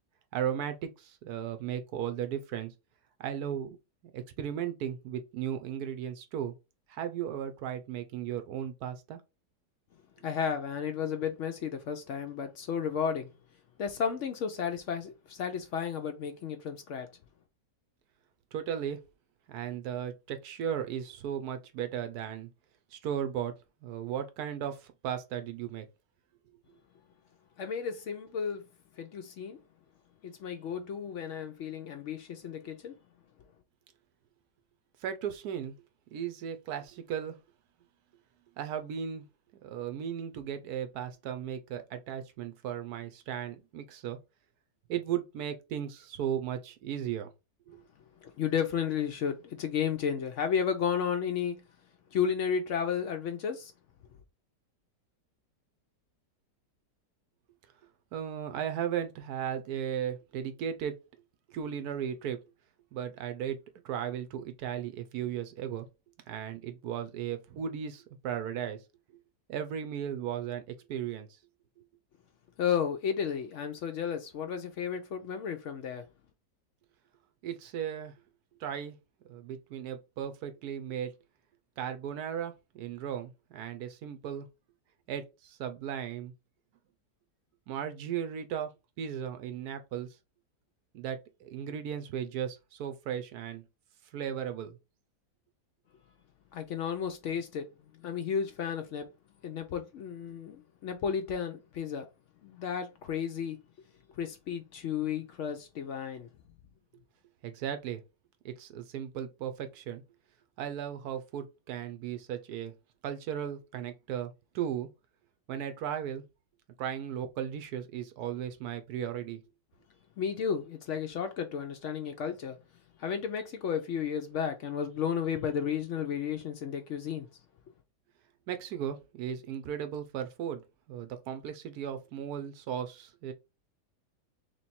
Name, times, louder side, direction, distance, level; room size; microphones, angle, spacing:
voice 1, 0.3-2.7 3.2-3.8 4.1-6.5 6.9-9.2 18.5-19.0 19.5-22.5 22.9-23.5 23.8-24.8 25.0-25.8 35.0-35.7 36.1-37.4 38.6-39.2 39.6-44.2 44.9-47.3 47.7-47.8 58.1-60.9 61.5-62.4 62.9-63.6 63.8-65.9 66.3-68.8 69.5-70.6 70.9-71.3 77.4-78.1 78.6-79.0 79.3-81.1 81.8-84.5 85.1-86.3 87.7-88.7 89.0-90.1 90.9-93.6 94.1-94.7 107.4-108.0 108.4-110.0 110.6-112.7 113.0-114.9 115.5-116.2 116.8-119.4 128.5-130.6 130.9-133.3, right 9 dB, 75° right, 1.1 m, -36 dB
voice 2, 10.2-13.3 13.8-17.1 27.6-28.6 29.0-29.6 30.2-32.9 48.2-51.6 52.1-53.7 72.6-76.0 96.5-97.7 98.0-99.1 99.4-102.1 102.4-103.6 104.2-106.3 120.2-122.6 123.0-127.3, left 7 dB, 80° left, 0.6 m, -33 dB
3.2 x 3.0 x 4.1 m
omnidirectional pair, 1.8 m